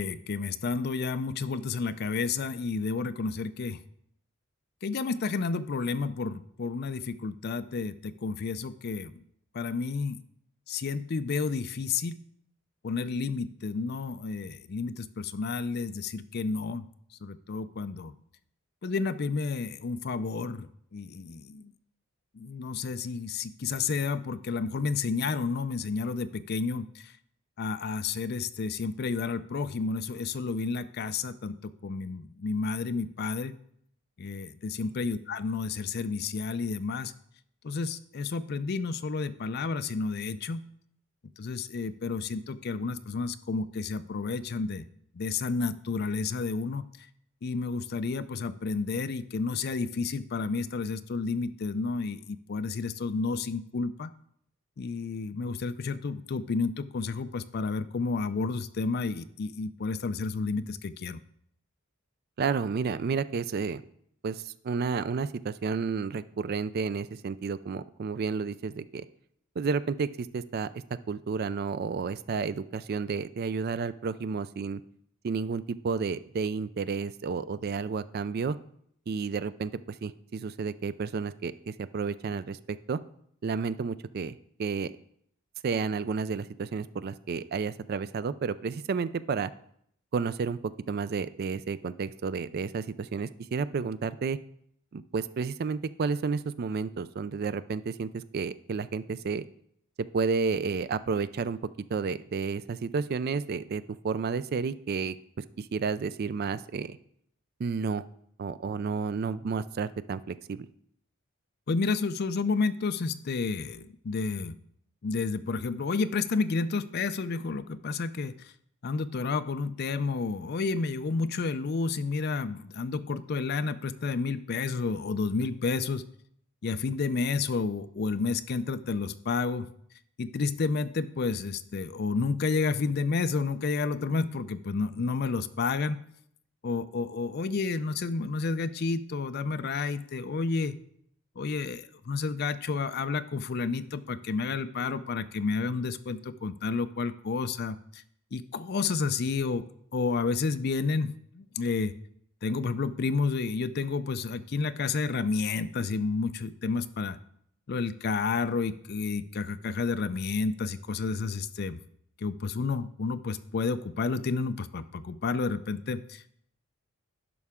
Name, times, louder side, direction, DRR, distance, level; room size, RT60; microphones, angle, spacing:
voice 1, 0.0-3.8 4.8-9.2 9.5-10.2 10.7-12.2 12.8-16.8 17.2-18.1 18.8-21.7 22.3-27.1 27.6-33.6 34.2-37.1 37.6-40.6 41.4-44.9 45.2-46.9 47.4-54.1 54.8-61.2 111.7-114.6 115.0-118.3 118.8-126.0 126.6-129.7 130.2-136.0 136.6-140.8 141.4-148.0 148.3-149.6 149.9-151.9 152.4-157.2 157.7-161.8 162.2-166.3, left 4 dB, 45° left, 12 dB, 0.4 m, -31 dB
voice 2, 62.4-63.8 64.2-69.0 69.6-70.7 71.1-74.8 75.2-78.6 79.1-79.7 80.0-83.0 83.4-84.9 85.6-89.5 90.1-90.6 90.9-94.4 94.9-99.4 100.1-101.6 101.9-105.2 105.6-107.0 107.6-108.0 108.4-110.7, right 5 dB, 45° right, 15 dB, 0.3 m, -31 dB
11.0 x 5.9 x 3.6 m, 0.68 s
head